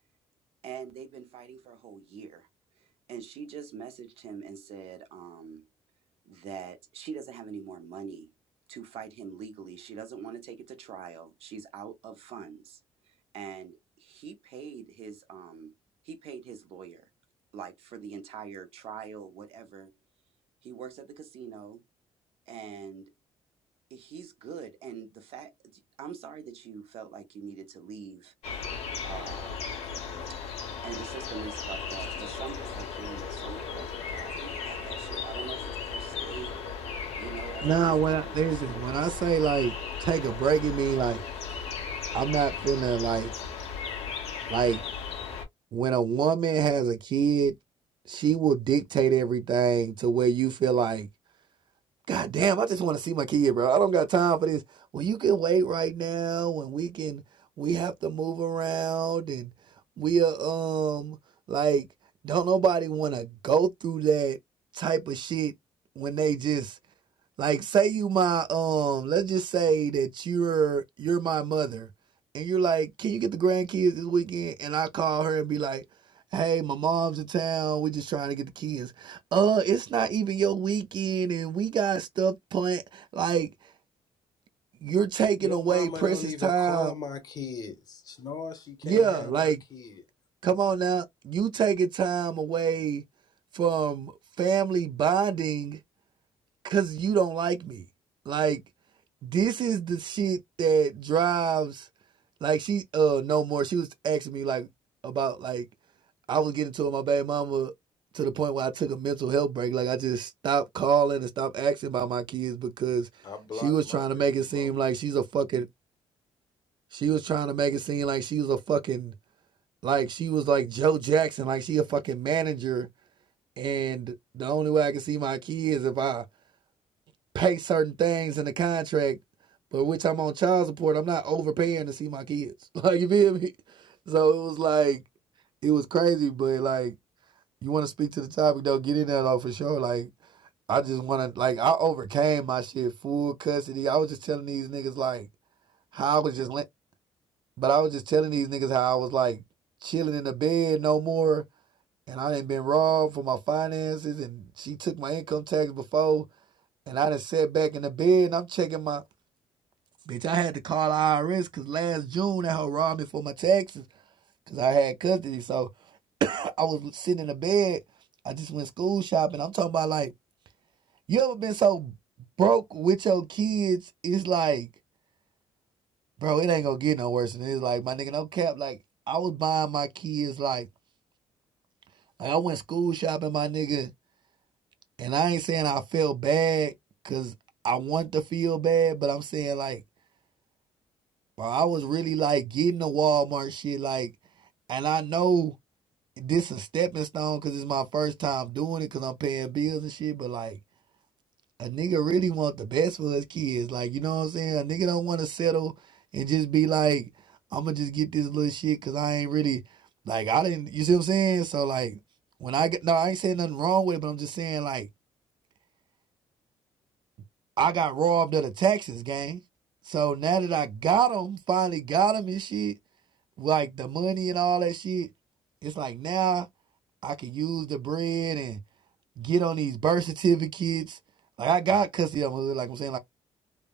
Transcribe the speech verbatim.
and they've been fighting for a whole year. And she just messaged him and said um, that she doesn't have any more money to fight him legally. She doesn't want to take it to trial. She's out of funds. And he paid his um, he paid his lawyer, like, for the entire trial, whatever. He works at the casino, and he's good. And the fact, I'm sorry that you felt like you needed to leave. Uh, and the system is fucked up. But some just like him, some people like that shit. I don't know if it's a state, you know. Nah, when I, listen, when I say, like, take a break, it mean, like, I'm not finna, like, like, when a woman has a kid, she will dictate everything to where you feel like, God damn, I just want to see my kid, bro. I don't got time for this. Well, you can wait right now, and we can, we have to move around, and we are, um, like, don't nobody want to go through that type of shit when they just, like, say you my, um, let's just say that you're, you're my mother, and you're like, can you get the grandkids this weekend? And I call her and be like, hey, my mom's in town. We're just trying to get the kids. Uh, it's not even your weekend, and we got stuff planned. Like, you're taking Your away mama don't precious even call time. my kids. No, she can't Yeah, have my like, kid. come on now. You taking time away from family bonding because you don't like me. Like, this is the shit that drives, like, she, uh, no more. She was asking me, like, about, like, I was getting to my baby mama to the point where I took a mental health break. Like, I just stopped calling and stopped asking about my kids because I she was blocked my trying to make it baby seem mama. like she's a fucking, she was trying to make it seem like she was a fucking, like she was like Joe Jackson, like she a fucking manager. And the only way I can see my kids if I pay certain things in the contract, but which I'm on child support, I'm not overpaying to see my kids. Like, you feel me? So it was like, it was crazy, but like, you want to speak to the topic though, get in there though for sure. Like, I just want to, like, I overcame my shit, full custody. I was just telling these niggas like how I was just, but I was just telling these niggas how I was like chilling in the bed no more, and I done been robbed for my finances, and she took my income tax before, and I done sat back in the bed and I'm checking my, bitch, I had to call the I R S because last June that hoe robbed me for my taxes because I had custody. So I was sitting in the bed. I just went school shopping. I'm talking about, like, you ever been so broke with your kids? It's like, bro, it ain't gonna get no worse than this. Like, my nigga, no cap. Like, I was buying my kids, like, like I went school shopping, my nigga, and I ain't saying I felt bad because I want to feel bad, but I'm saying, like, bro, I was really, like, getting the Walmart shit, like, and I know this is a stepping stone because it's my first time doing it because I'm paying bills and shit, but, like, a nigga really want the best for his kids. Like, you know what I'm saying? A nigga don't want to settle and just be like, I'm going to just get this little shit because I ain't really, like, I didn't, you see what I'm saying? So, like, when I get, no, I ain't saying nothing wrong with it, but I'm just saying, like, I got robbed of the taxes, gang. So now that I got them, finally got them and shit, like the money and all that shit, it's like now I can use the bread and get on these birth certificates. Like, I got custody of them, like I'm saying, like,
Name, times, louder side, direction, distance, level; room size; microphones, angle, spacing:
voice 1, 0.6-2.5 2.8-5.7 6.3-8.3 8.7-15.7 16.0-17.1 17.5-19.9 20.6-21.8 22.5-23.1 23.9-28.3 29.0-29.8 30.3-30.4 30.8-36.5 37.2-39.0, right 7 dB, 75° right, 0.7 m, -43 dB
sound 1, 28.4-45.4, left 6 dB, 85° left, 1.0 m, -36 dB
voice 2, 37.6-39.7 40.0-41.2 42.1-43.3 44.5-44.8 45.7-47.5 48.1-51.1 52.1-54.6 54.9-57.2 57.6-59.5 60.0-61.2 61.5-61.9 62.2-64.4 64.7-65.5 66.0-66.8 67.4-71.9 72.3-75.8 76.3-83.5 84.8-86.9 88.8-89.6 90.4-93.0 93.5-94.1 94.4-95.8 96.6-97.8 98.3-98.6 99.2-101.9 102.4-104.7 105.0-105.7 106.3-107.7 108.1-113.1 113.6-115.7 116.9-119.1 119.8-122.9 123.6-126.2 127.3-129.2 129.7-133.5 134.1-135.0 135.6-136.9 137.6-140.1 140.7-145.3 145.9-146.6 147.6-149.4 149.8-151.4 152.1-156.2 156.9-159.0 160.1-163.8 164.5-165.7 166.2-167.8 168.2-170.1 171.1-171.9 172.4-174.7 176.2-178.8 179.1-180.7 182.2-183.9 185.0-186.7 187.0-187.3 187.6-189.8 191.4-194.1 194.7-195.5 196.2-200.6 201.6-205.7 206.1-207.1 207.5-209.6 210.1-212.0 212.4-214.9 217.6-219.4 219.9-222.7 223.4-225.1 225.6-226.5 227.0-228.6 229.2-231.0 231.4-233.0, right 7 dB, 50° right, 0.3 m, -26 dB
voice 3, 85.4-90.1 113.2-114.8, left 5 dB, 40° left, 0.8 m, -38 dB
3.3 x 2.1 x 2.3 m
cardioid pair, 160°, 10 cm